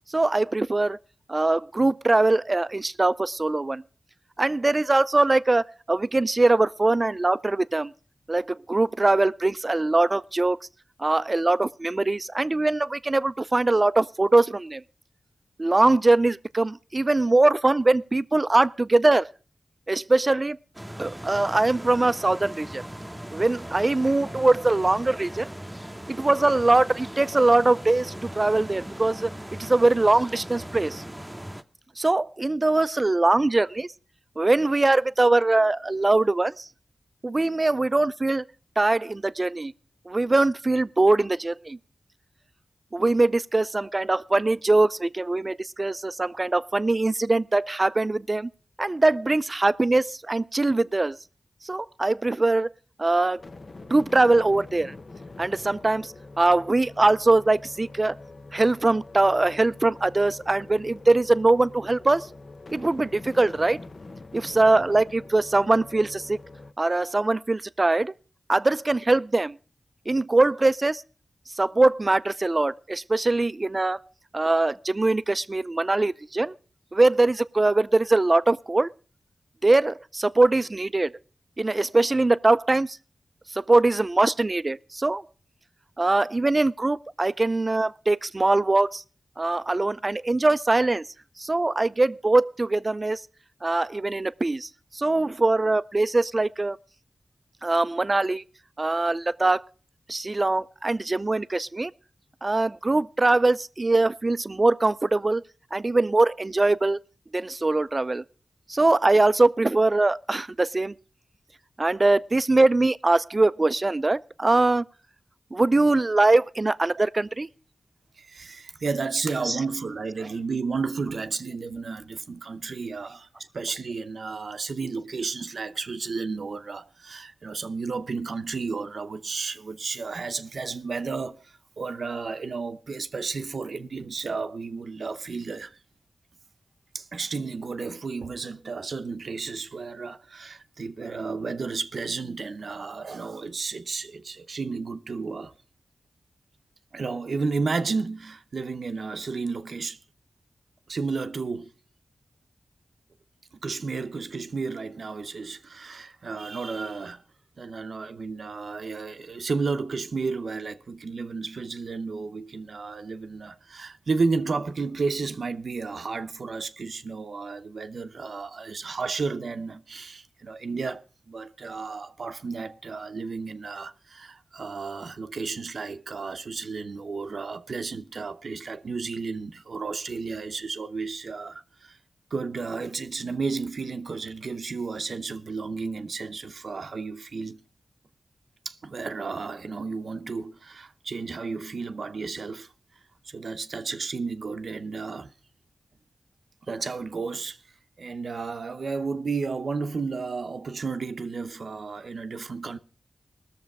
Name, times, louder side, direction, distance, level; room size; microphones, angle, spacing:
voice 1, 0.1-1.0 1.3-3.8 4.4-7.9 8.3-10.6 11.0-14.8 15.6-19.3 19.9-20.6 21.0-22.8 23.3-25.5 26.1-29.3 29.6-31.0 32.0-33.9 34.4-36.7 37.2-38.4 38.8-39.7 40.1-41.8 42.9-48.5 48.8-51.2 51.6-52.7 53.0-53.4 53.9-54.9 55.4-58.1 58.5-62.3 62.7-63.8 64.3-66.4 66.8-68.1 68.5-69.6 70.1-71.0 71.6-74.0 74.3-76.5 76.9-78.9 79.6-81.1 81.6-83.0 83.5-85.2 86.0-89.0 89.4-91.0 91.4-93.2 93.6-94.7 94.9-96.8 97.6-98.4 98.8-99.6 100.1-101.9 102.4-105.4 105.7-107.0 107.3-108.2 108.7-110.9 111.8-114.8 115.5-117.5 119.4-119.6, right 2 dB, 40° right, 0.5 m, -22 dB
sound 1, 20.7-31.6, equal, 10° right, 1.0 m, -39 dB
sound 2, 53.4-66.7, left 3 dB, 55° left, 0.7 m, -44 dB
voice 2, 118.2-123.3 123.5-135.8 136.9-145.5 146.9-150.0 150.9-151.7 153.6-157.2 157.6-182.0 182.3-187.6 188.6-192.7 193.2-195.3 196.6-197.6 198.0-202.8, right 4 dB, 75° right, 0.7 m, -32 dB
20.0 x 6.9 x 4.7 m
cardioid pair, 50°, 0 cm